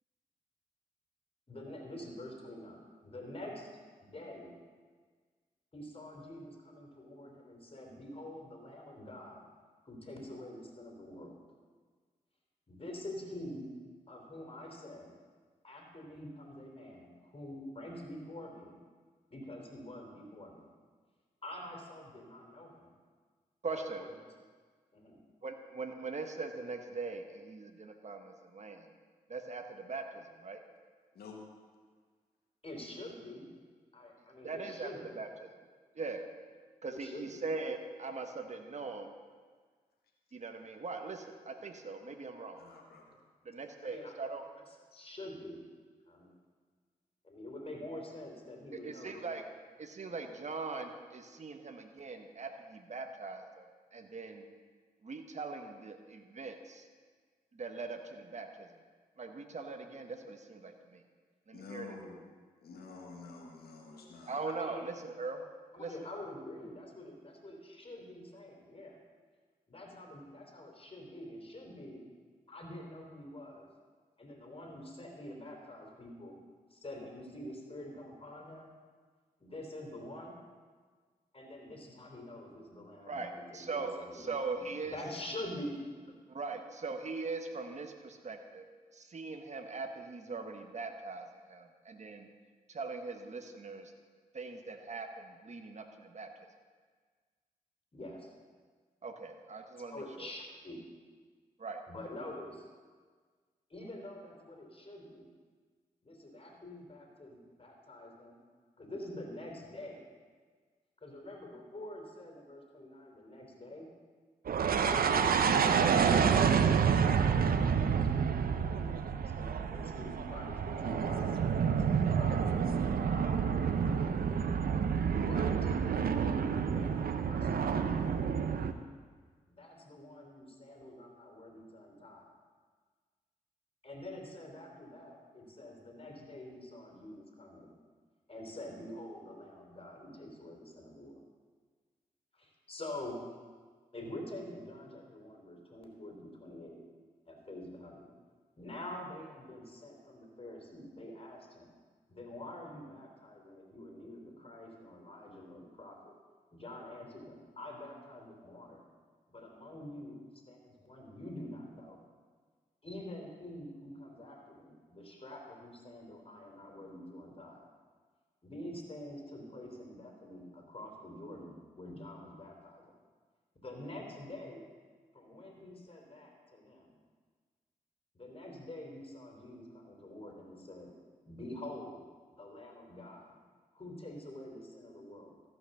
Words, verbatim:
The ne- this is verse twenty-nine. The next day he saw Jesus coming toward him and said, "Behold, the Lamb of God who takes away the sin of the world. This is he of whom I said, after me comes a man who ranks before me because he was before me. I myself did not know him, Question. for the..." Mhm. When when when it says the next day and he's identifying as the lamb, that's after the baptism, right? Nope. It should be. I, I mean, That it is after should the be. baptism. Yeah. Because It he, should he's be. saying, I myself didn't know him. You know what I mean? Why? Listen, I think so. Maybe I'm wrong. Nah, brother. The next I day, mean, I, start over. it should be. Um, I mean, it would make more sense that he It, would it seems know. like it seems like John is seeing him again after he baptized him, and then retelling the events that led up to the baptism. Like retell that again. That's what it seems like to me. Let me hear it again. No, no, no, no, it's I not. don't I know. mean, Listen, Earl. I would Listen. I would agree. That's what it that's what it should be saying. Yeah. That's how the that's how it should be. It should be, I didn't know who he was. And then the one who sent me to baptize people said, when you see the Spirit come upon him, this is the one. And then this is how he knows this is the Lamb of Right. God who takes away the So sins of the so world. he That is should be. right. So he is from this perspective, seeing him after he's already baptizing him, and then telling his listeners things that happened leading up to the baptism. Yes. Okay. I just That's want to how make it sure. should be. Right. But notice, even though that's what it should be, this is after he's baptized baptized them, because this is the next day. Because remember, before it says in verse twenty-nine, the next day, that's the one whose sandals I'm not worthy to untie. And then it says after that, it says, the next day he saw Jesus coming and said, "Behold, the Lamb of God who takes away the sin of the world." So if we're taking John chapter one, verse twenty-four through twenty-eight at face value, now they have been sent from the Pharisees. They asked him, "Then why are you baptizing if you are neither the Christ nor Elijah nor the prophet?" John answered them, "I baptize with water, but among you stands one you do not know, even he who comes after me, the strap of whose sandal I am not worthy to untie." These things took place in Bethany across the Jordan where John was baptizing. The next day, from when he said that to them, the next day he saw Jesus coming toward him and said, "Behold, the Lamb of God, who takes away the sin of the world.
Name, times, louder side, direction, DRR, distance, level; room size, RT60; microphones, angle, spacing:
voice 1, 1.5-3.7 4.0-4.5 5.7-9.4 9.8-11.4 12.7-13.7 14.1-15.1 15.6-18.7 19.3-20.7 21.4-22.9 23.7-24.1 24.9-25.2 32.6-33.5 33.9-35.2 36.9-37.4 43.8-44.1 45.0-45.6 46.1-46.3 47.2-49.4 50.0-50.1 64.5-64.8 65.7-69.0 69.7-72.0 72.5-73.7 74.2-76.4 76.7-78.7 79.4-80.4 81.3-86.2 97.9-98.3 99.9-100.8 101.9-102.7 103.7-105.3 106.0-108.4 108.8-110.0 111.0-113.9 114.5-115.8 116.9-119.1 119.4-124.5 125.2-125.7 126.4-128.5 129.5-132.3 133.8-137.7 138.3-141.2 142.3-143.2 143.9-146.8 147.3-148.1 148.6-151.7 152.1-156.1 156.5-158.8 159.3-160.2 160.5-162.0 162.8-167.6 168.4-172.9 173.5-174.6 175.1-176.9 178.1-180.9 181.3-182.0 182.3-183.3 183.7-185.4, left 1 dB, 35° left, 2 dB, 3.4 m, -47 dB
voice 2, 23.6-24.0 25.4-28.9 29.3-30.6 34.4-34.9 35.1-35.5 35.9-36.2 36.8-39.1 40.3-42.6 43.4-44.5 48.7-49.4 49.8-53.7 53.9-54.5 55.0-56.9 57.5-58.7 59.2-61.0 61.5-62.0 64.3-65.4 65.8-65.9 83.1-84.9 86.3-88.7 88.9-92.3 92.7-93.9 94.3-96.3 99.0-100.3 101.6-101.8, right 4 dB, 45° right, 5 dB, 1.3 m, -41 dB
voice 3, 42.6-43.1 44.9-45.0 61.5-62.2 62.6-64.3, left 4 dB, 85° left, 1 dB, 1.6 m, -49 dB
sound 1, 114.5-128.7, right 6 dB, 70° right, 0.7 m, -29 dB
14.5 x 5.9 x 6.7 m, 1.5 s
supercardioid pair, 45°, 16 cm